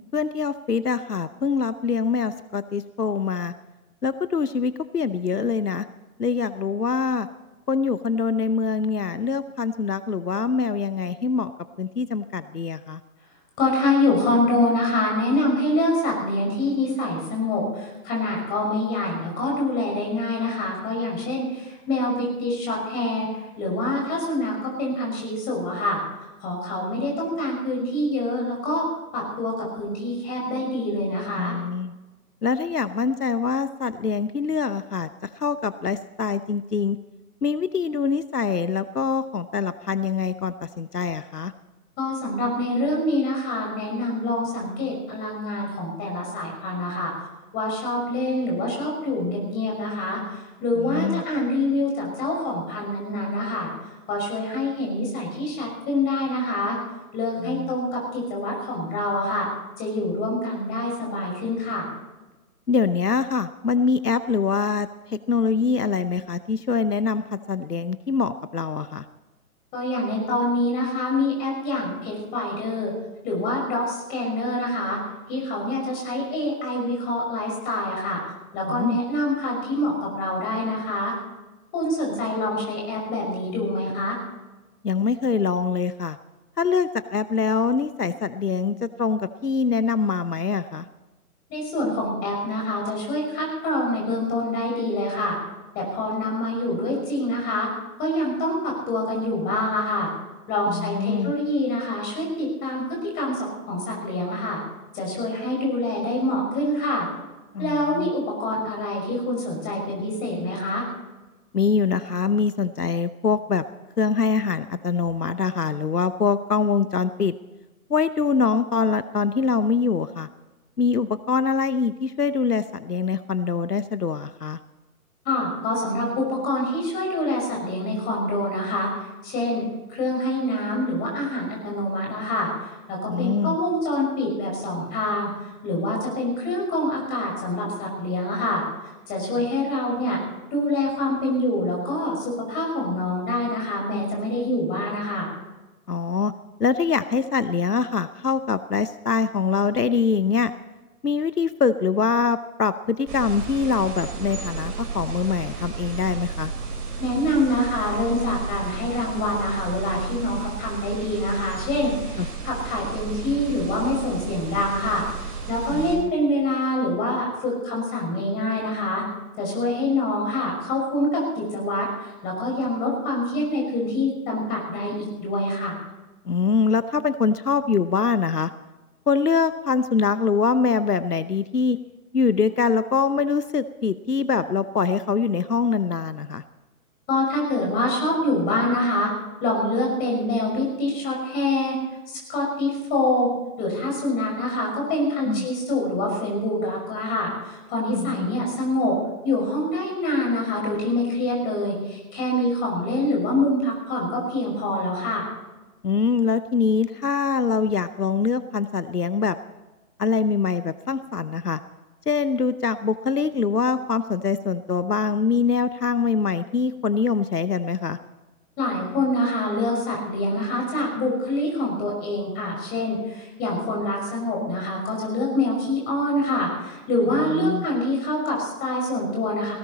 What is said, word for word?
เพื่อนที่ออฟฟิศอะค่ะเพิ่งรับเลี้ยงแมวสกอตติชโฟลด์มาแล้วก็ดูชีวิตเขาเปลี่ยนไปเยอะเลยนะเลยอยากรู้ว่าคนอยู่คอนโดในเมืองเนี่ยเลือกพันธุ์สุนัขหรือว่าแมวยังไงให้เหมาะกับพื้นที่จำกัดดีอะคะก็ถ้าอยู่คอนโดนะคะแนะนำให้เลือกสัตว์เลี้ยงที่นิสัยสงบขนาดก็ไม่ใหญ่แล้วก็ดูแลได้ง่ายนะคะก็อย่างเช่นแมวบริติชช็อตแฮร์หรือว่าถ้าสุนัขก็เป็นพันธุ์ชิสุอะค่ะเพราะเขาไม่ได้ต้องการพื้นที่เยอะแล้วก็ปรับตัวกับพื้นที่แคบได้ดีเลยนะอืคะ มแล้วถ้าอยากมั่นใจว่าสัตว์เลี้ยงที่เลือกอะค่ะจะเข้ากับไลฟ์สไตล์จริงๆมีวิธีดูนิสัยแล้วก็ของแต่ละพันธุ์ยังไงก่อนตัดสินใจอะคะก็สำหรับในเรื่องนี้นะคะแนะนำลองสังเกตพลังงานของแต่ละสายพันธุ์นะคะว่าชอบเล่นหรือว่าชอบอยู่เงียบๆนะคะหรืออืว่าม จะอ่านรีวิวจากเจ้าของพันธุ์นั้นๆนะคะก็ช่วยให้เห็นนิสัยที่ชัดขึ้นได้นะคะเลือกให้ตรงกับกิจวัตรของเราอะค่ะจะอยู่ร่วมกันได้สบายขึ้นค่ะ เดี๋ยวเนี้ยค่ะมันมีแอปหรือว่าเทคโนโลยีอะไรไหมคะที่ช่วยแนะนำพันธุ์สัตว์เลี้ยงที่เหมาะกับเราอะค่ะก็อย่างในตอนนี้นะคะมีแอปอย่าง Pet Finder หรือว่า Dog Scanner นะคะที่เขาเนี่ยจะใช้ เอ ไอ วิเคราะห์ไลฟ์สไตล์อะค่ะแล้วก็อืมแนะนำพันธุ์ที่เหมาะกับเราได้นะคะคุณสนใจลองใช้แอปแบบนี้ดูไหมคะ ยังไม่เคยลองเลยค่ะถ้าเลือกจากแอปแล้วนิสัยสัตว์เลี้ยงจะตรงกับที่แนะนำมาไหมอะคะในส่วนของแอปนะคะจะช่วยคัดกรองในเบื้องต้นได้ดีเลยค่ะแต่พอนำมาอยู่ด้วยจริงนะคะก็ยังต้องปรับตัวกันอยู่บ้างอะค่ะลองอืใช้เทคโนโลมยีนะคะช่วยติดตามพฤติกรรมของสัตว์เลี้ยงอะค่ะจะช่วยให้ดูแลได้เหมาะขึ้นค่ะอ๋อแล้วมีอุปกรณ์อะไรที่คุณสนใจเป็นพิเศษไหมคะ มีอยู่นะคะมีสนใจพวกแบบเครื่องให้อาหารอัตโนมัติอะค่ะหรือว่าพวกกล้องวงจรปิดไว้ดูน้องตอนละตอนที่เราไม่อยู่อะค่ะมีอุปกรณ์อะไรอีกที่ช่วยดูแลสัตว์เลี้ยงในคอนโดได้สะดวกอะคะค่ะก็สำหรับอุปกรณ์ที่ช่วยดูแลสัตว์เลี้ยงในคอนโดนะคะ เช่นเครื่องให้น้ำหรือว่าอาหารอัตโนมัติอะค่ะแล้วก็อืเป็นกล้องวมงจรปิดแบบสองทางหรือว่าจะเป็นเครื่องกรองอากาศสำหรับสัตว์เลี้ยงอะค่ะจะช่วยให้เราเนี่ยดูแลความเป็นอยู่แล้วก็สุขภาพของน้องได้นะคะแม้จะไม่ได้อยู่บ้านนะคะ อ๋อแล้วถ้าอยากให้สัตว์เลี้ยงอะค่ะเข้ากับไลฟ์สไตล์ของเราได้ดีอย่างเงี้ยมีวิธีฝึกหรือว่าปรับพฤติกรรมที่เราแบบในฐานะเจ้าของมือใหม่ทำเองได้ไหมคะแนะนำนะคะเริ่มจากการให้รางวัลนะคะเวลาที่น้องเขาทำได้ดีนะคะเช่นอืมขับถ่ายเต็มที่หรือว่าไม่ส่งเสียงดังค่ะแล้วก็เล่นเป็นเวลาหรือว่าฝึกคำสั่งง่ายๆนะคะจะช่วยให้น้องค่ะเข้าคุ้นกับกิจวัตรแล้วก็ยังลดความเครียดในพื้นที่จำกัดได้อีกด้วยค่ะ อืมแล้วถ้าเป็นคนชอบอยู่บ้านนะคะควรเลือกพันธุ์สุนัขหรือว่าแมวแบบไหนดีที่อยู่ด้วยกันแล้วก็ไม่รู้สึกผิดที่แบบเราปล่อยให้เขาอยู่ในห้องนานๆน่ะค่ะก็ถ้าเกิดว่าชอบอยู่บ้านนะคะลองเลือกเป็นแมว British Shorthair Scottish Fold หรือถ้าสุนัขนะคะก็เป็นพันธุ์ชิสุหรือว่าเฟรนช์บูลด็อกอะค่ะเพอนิสัยเนี่ยสงบอยู่ห้องได้นานนะคะโดยที่ไม่เครียดเลยแค่มีของเล่นหรือว่ามุมพักผ่อนก็เพียงพอแล้วค่ะ อืมแล้วทีนี้ถ้าเราอยากลองเลือกพันธุ์สัตว์เลี้ยงแบบอะไรใหม่ๆแบบสร้างสรรค์น่ะค่ะเช่นดูจากบุคลิกหรือว่าความสนใจส่วนตัวบ้างมีแนวทางใหม่ๆที่คนนิยมใช้กันไหมคะหลายคนนะคะเลือกสัตว์เลี้ยงนะคะจากบุคลิกของตัวเองค่ะเช่นอย่างคนรักสงบนะคะก็จะเลือกแมวขี้อ้อนค่ะหรือว่าอืเลือกพันธุ์มที่เข้ากับสไตล์ส่วนตัวนะคะ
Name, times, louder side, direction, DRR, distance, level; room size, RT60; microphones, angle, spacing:
voice 1, 0.1-3.5 4.0-5.8 6.2-7.3 7.7-11.5 11.8-13.0 31.4-31.9 32.4-35.1 35.4-37.0 37.4-41.5 50.8-51.2 57.4-57.7 62.7-69.0 78.7-79.0 84.8-86.2 86.6-90.8 100.7-101.3 107.5-108.1 111.5-113.6 114.0-117.3 117.9-120.3 120.8-124.6 133.1-133.6 139.4-139.5 145.9-146.3 146.6-150.5 151.0-156.5 162.2-162.3 165.7-166.1 176.2-178.5 179.1-181.8 182.1-186.4 195.3-195.5 197.9-198.4 205.8-209.4 210.0-211.6 212.1-218.0 227.3-227.7, left 5 dB, 85° left, 14 dB, 0.8 m, -24 dB
voice 2, 13.6-23.3 23.6-26.0 26.4-28.9 29.1-31.6 42.0-47.1 47.5-50.2 50.6-53.7 54.1-56.8 57.1-59.5 59.8-61.9 69.7-72.9 73.2-75.0 75.3-78.2 78.5-81.1 81.7-84.2 91.5-95.4 95.7-97.7 98.0-100.1 100.5-104.6 104.9-107.1 107.6-110.9 125.3-128.9 129.2-138.6 139.1-140.2 140.5-145.3 157.0-169.0 169.4-175.8 187.1-189.1 189.4-191.8 192.1-193.3 193.6-199.0 199.2-205.3 218.6-229.5, left 1 dB, 20° left, 0 dB, 5.7 m, -25 dB
sound 1, 153.1-166.0, right 5 dB, 20° right, 4.3 m, -33 dB
19.0 x 17.5 x 4.2 m, 1.1 s
figure-of-eight pair, 135°, 45 cm